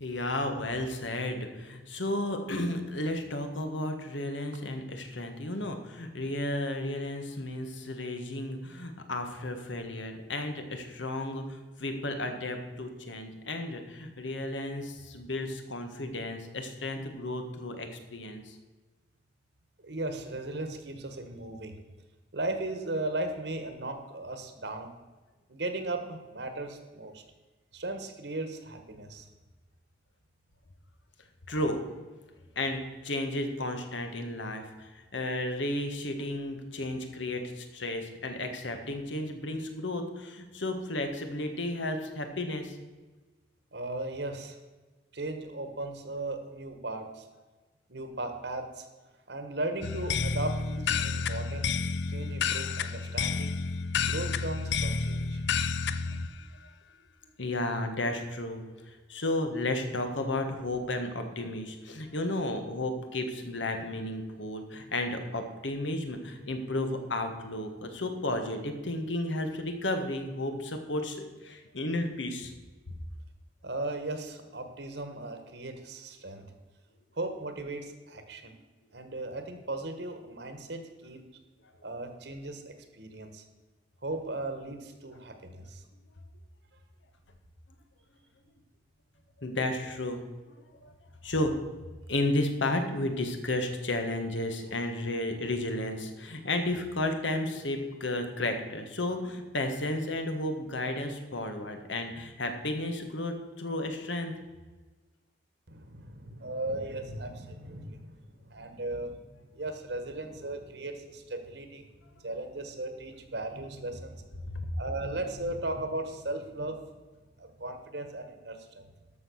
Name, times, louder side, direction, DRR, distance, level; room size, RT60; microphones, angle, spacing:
voice 1, 0.0-18.6 31.5-31.8 32.5-42.8 57.4-72.5 89.4-90.2 90.8-90.9 91.2-91.5 92.1-104.3 114.5-114.7, left 1 dB, 85° left, 6 dB, 1.6 m, -33 dB
voice 2, 19.8-21.8 22.3-24.9 25.5-27.2 27.7-29.3 43.7-44.6 45.1-47.2 47.9-48.9 49.3-51.7 52.1-53.6 54.0-55.4 73.6-76.4 77.2-78.5 78.9-81.2 81.8-83.4 84.0-85.8 105.7-116.8 117.4-118.9, right 2 dB, 65° right, 7 dB, 1.5 m, -37 dB
sound 1, 49.8-56.3, left 5 dB, 70° left, 0.5 m, -30 dB
13.0 x 6.1 x 6.4 m, 1.2 s
head